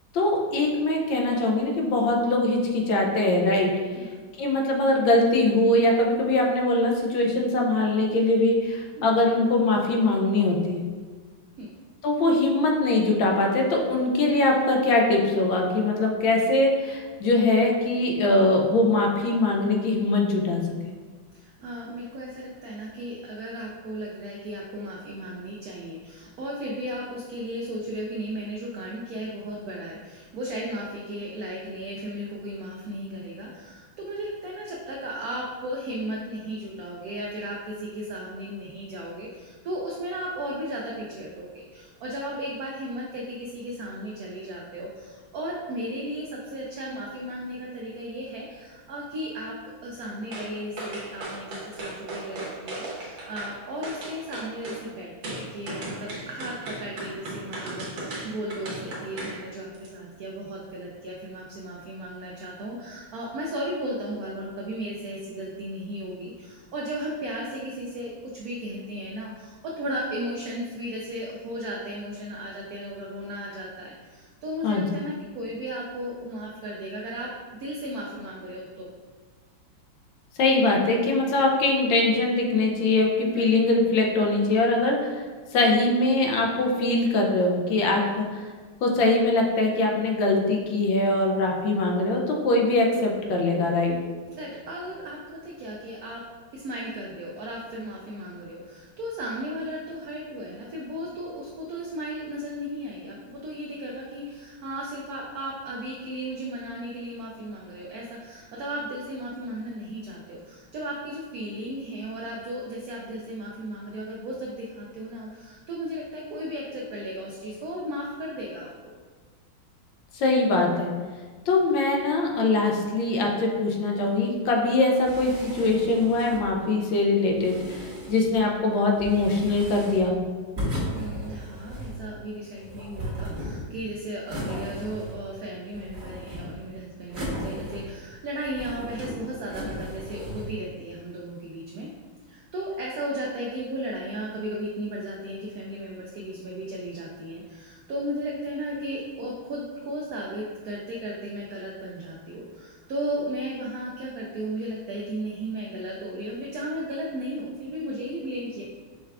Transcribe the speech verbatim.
तो एक मैं कहना चाहूँगी ना कि बहुत लोग हिचकिचाते हैं, राइट? कि मतलब अगर गलती हो या कभी-कभी आपने बोला सिचुएशन सँभालने के लिए भी अगर उनको माफ़ी माँगनी होती है, तो वो हिम्मत नहीं जुटा पाते। तो उनके लिए आपका क्या टिप्स होगा कि मतलब कैसे जो है कि अ, वो माफ़ी माँगने की हिम्मत जुटा सकें? हाँ, मेरे को ऐसा लगता है ना कि अगर आपको लग रहा है कि आपको माफ़ी माँगनी चाहिए और फिर भी आप उसके लिए सोच रहे हो कि नहीं, मैंने जो कांड किया है बहुत बड़ा है, वो शायद माफ़ी के लायक नहीं है या फिर मेरे को कोई माफ़ नहीं करेगा। तो मुझे लगता है ना, जब तक आप हिम्मत नहीं जुटाओगे या फिर आप किसी के सामने नहीं जाओगे, तो उसमें ना आप और भी ज़्यादा पीछे हटोगे। और जब आप एक बार हिम्मत करके किसी के सामने चले जाते हो, और मेरे लिए सबसे अच्छा माफ़ी माँगने का तरीका ये है अ, कि आप अ, सामने गए, जैसे कि आपने जैसे सेल्फी वगैरह ली है, अ, और उसके सामने जैसे बैठ के कि मतलब हाथ पकड़ के किसी को आप बोल दो कि ये मैंने जो आपके साथ किया बहुत गलत किया, फिर मैं आपसे माफ़ी मांगना चाहता हूँ। अ, मैं सॉरी बोलता हूँ बार बार, कभी मेरे से ऐसी गलती नहीं होगी। और जब हम प्यार से किसी से कुछ भी कहते हैं ना, और थोड़ा इमोशंस भी जैसे हो जाते हैं, इमोशन आ जाते हैं, थोड़ा रोना आ जाता है, तो मुझे हाँ लगता है जी। ना कि कोई भी आपको माफ़ कर देगा अगर आप दिल से माफ़ी मांग रहे हो तो। सही बात है कि मतलब आपके इंटेंशन दिखने चाहिए, आपकी हुँ, फीलिंग रिफ्लेक्ट होनी चाहिए, और अगर सही में आप वो फ़ील कर रहे हो कि आपको सही में लगता है कि आपने गलती की है और माफ़ी माँग रहे हो, तो कोई भी एक्सेप्ट कर लेगा, राइट? करेक्ट। और आप पता है क्या, कि आप स्माइल कर रहे हो और आप फिर माफ़ी माँग रहे हो, तो सामने वाला तो हर्ट हुआ है ना, फिर वो तो उसको तो स्माइल नज़र नहीं आएगा। वो तो ये देखेगा कि हाँ, सिर्फ़ आप आप अभी के लिए मुझे मनाने के लिए माफ़ी माँग रहे हो, ऐसा मतलब आप दिल से माफ़ी माँगना नहीं चाहते हो। जब आपकी जो फीलिंग है और आप जो जैसे आप दिल से माफ़ी माँग रहे हो, अगर वो सब दिखाते हो ना, तो मुझे लगता है कोई भी एक्सेप्ट कर लेगा उस चीज़ को और माफ़ कर देगा आपको। सही बात है। तो मैं ना लास्टली आपसे पूछना चाहूँगी कि कभी ऐसा कोई सिचुएशन हुआ है माफ़ी से रिलेटेड, जिसने आपको बहुत इमोशनल कर दिया हो? उम, हाँ, ऐसा अभी रिसेंट में हुआ था कि जैसे अ, मेरा जो अ, फैमिली मेंबर हैं और मेरे हस्बैंड हैं, उनसे जैसे लड़ाइयाँ, बहस बहुत ज़्यादा मतलब जैसे होती रहती है हम दोनों के बीच में। तो ऐसा हो जाता है कि वो लड़ाइयाँ कभी-कभी इतनी बढ़ जाती हैं कि फैमिली मेंबर्स के बीच में भी चली जाती हैं। तो मुझे लगता है ना कि अब खुद को साबित करते-करते मैं गलत बन जाती हूँ। तो मैं वहाँ क्या करती हूँ, मुझे लगता है कि नहीं, मैं गलत हो रही हूँ, फिर जहाँ मैं गलत नहीं हूँ, फिर भी मुझे ही ब्लेम किया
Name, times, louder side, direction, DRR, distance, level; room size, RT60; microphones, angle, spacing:
voice 1, 0.1-3.7 4.0-4.1 4.4-10.8 12.0-20.6 74.6-74.9 80.4-85.2 85.5-88.4 88.8-94.0 120.1-120.9 121.5-130.2, left 2 dB, 75° left, 1 dB, 1.3 m, -22 dB
voice 2, 21.3-49.5 49.8-77.3 77.6-78.9 83.3-83.5 88.1-88.2 94.4-96.2 96.5-118.7 130.9-141.9 142.3-158.6, equal, 90° right, -2 dB, 0.8 m, -35 dB
sound 1, 50.3-50.5 50.8-53.5 53.8-54.8 55.2-59.4 59.7-59.9, right 2 dB, 75° right, 1.6 m, -36 dB
sound 2, 125.0-126.5 127.3-128.4 128.9-130.1 130.6-132.0 132.6-133.8 134.3-135.3 135.7-136.6 137.1-138.1 138.4-139.1 139.5-140.4, equal, 50° right, 1.5 m, -35 dB
5.5 x 2.3 x 3.4 m, 1.5 s
omnidirectional pair, 2.2 m